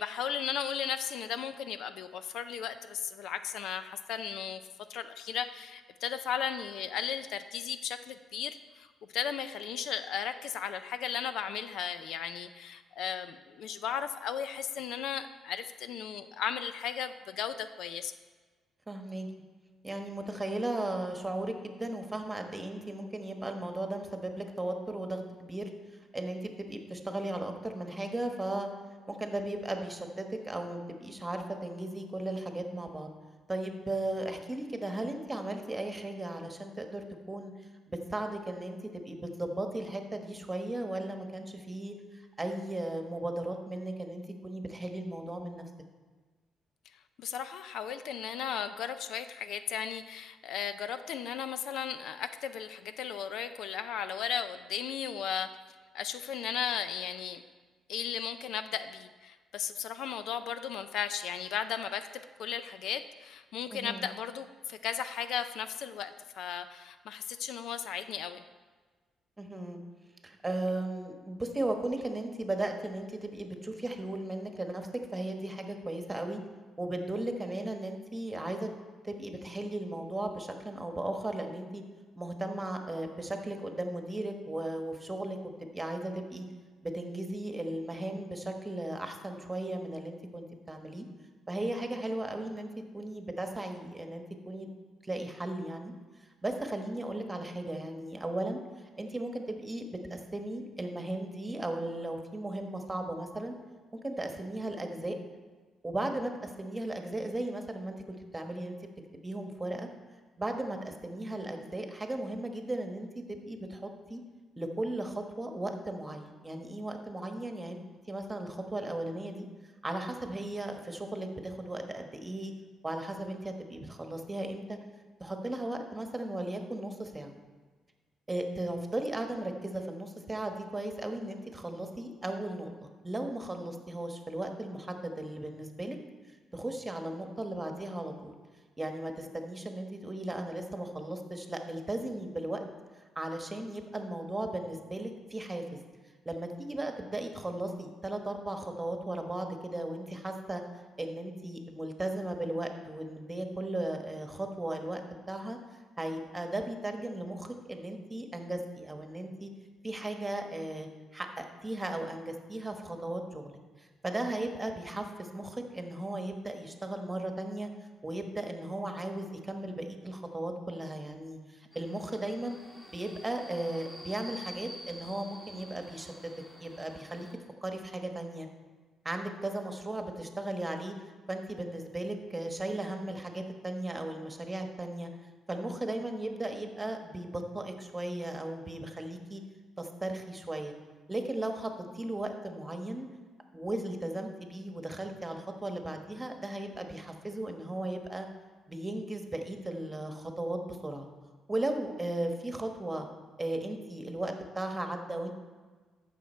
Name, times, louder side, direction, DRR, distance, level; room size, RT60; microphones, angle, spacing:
voice 1, 0.0-4.6 4.9-8.9 9.1-18.1 47.2-55.5 55.9-57.4 57.9-62.1 62.4-68.4, left 8 dB, 80° left, 11 dB, 0.4 m, -36 dB
voice 2, 18.9-19.3 19.8-25.6 26.1-28.7 29.1-33.1 33.5-37.5 37.9-45.6 63.7-64.1 69.4-69.8 70.2-76.4 76.8-78.7 79.0-81.8 82.2-85.4 85.7-86.4 86.8-91.1 91.5-92.7 92.9-94.7 95.0-95.9 96.4-98.6 99.0-103.5 104.0-105.2 105.8-108.8 109.1-109.9 110.4-114.2 114.6-119.5 119.8-122.5 122.8-124.8 125.2-127.3 128.3-136.0 136.5-138.3 138.8-142.6 143.1-145.8 146.2-150.6 151.0-155.0 155.3-155.6 156.0-159.5 159.8-167.7 168.0-172.6 172.9-176.1 176.6-177.3 177.6-178.5 179.0-180.9 181.3-185.1 185.5-189.4 189.8-190.7 191.1-193.1 193.5-198.3 198.7-201.1 201.5-203.1 203.4-205.3, right 1 dB, 20° right, 4 dB, 1.2 m, -36 dB
Subway metro underground, 171.7-177.3, equal, 10° left, 1.5 m, -49 dB
14.0 x 5.9 x 4.3 m, 1.4 s
cardioid pair, 90°, 0 cm